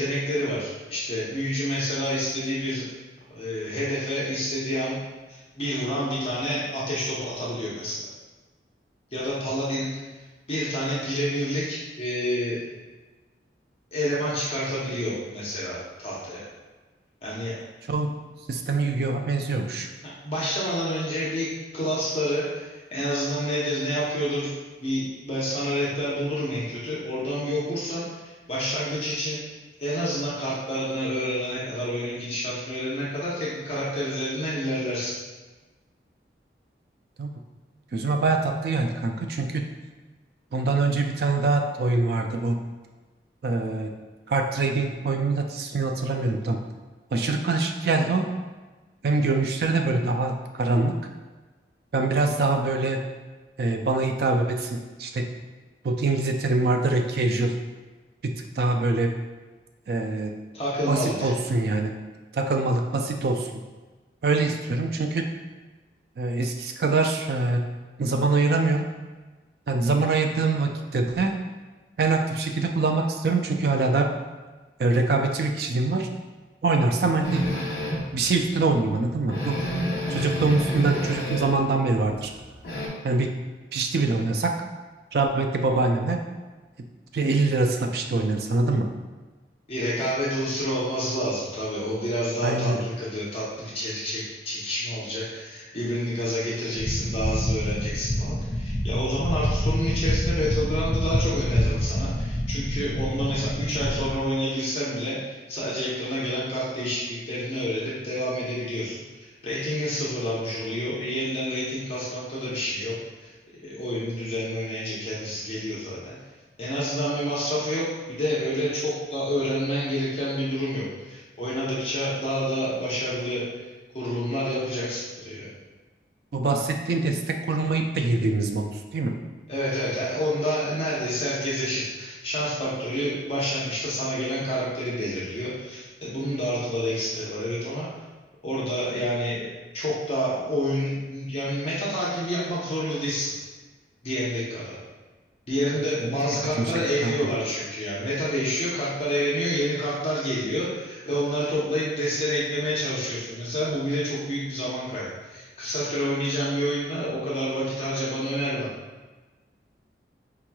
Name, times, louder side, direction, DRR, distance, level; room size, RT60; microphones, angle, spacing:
voice 1, 0.0-2.8 3.3-5.0 5.3-8.0 9.1-9.9 10.5-12.6 13.9-16.4 17.2-17.5 20.2-24.5 24.8-29.4 29.8-35.1 60.5-61.3 89.7-113.0 113.2-113.3 113.6-116.2 116.6-123.5 123.9-125.5 129.5-137.9 138.4-139.5 139.7-143.3 144.0-144.7 145.5-158.7, equal, 35° left, -7 dB, 0.8 m, -28 dB
voice 2, 18.5-19.9 37.2-37.3 37.9-39.6 40.5-42.6 43.4-43.9 44.3-46.6 47.1-48.2 49.0-50.9 51.9-53.0 53.6-55.2 55.8-57.5 58.2-59.1 59.9-60.3 60.9-61.9 62.3-63.5 64.2-65.3 66.2-67.7 68.0-68.8 69.7-71.3 72.0-74.1 74.8-76.1 76.6-77.5 78.1-79.6 80.1-82.3 83.0-83.3 83.7-84.5 85.1-86.2 87.1-88.9 92.4-92.8 126.3-129.1 146.0-146.2 146.6-146.7 147.0-147.1, right 3 dB, 60° right, 4 dB, 0.3 m, -24 dB
sound 1, 77.2-78.1 78.6-78.7 79.0-79.1 79.3-81.6 81.9-82.9, equal, 65° left, 1.0 m, -29 dB
sound 2, 96.8-104.2, equal, 15° left, 0.3 m, -27 dB
4.7 x 3.0 x 2.3 m, 1.3 s
head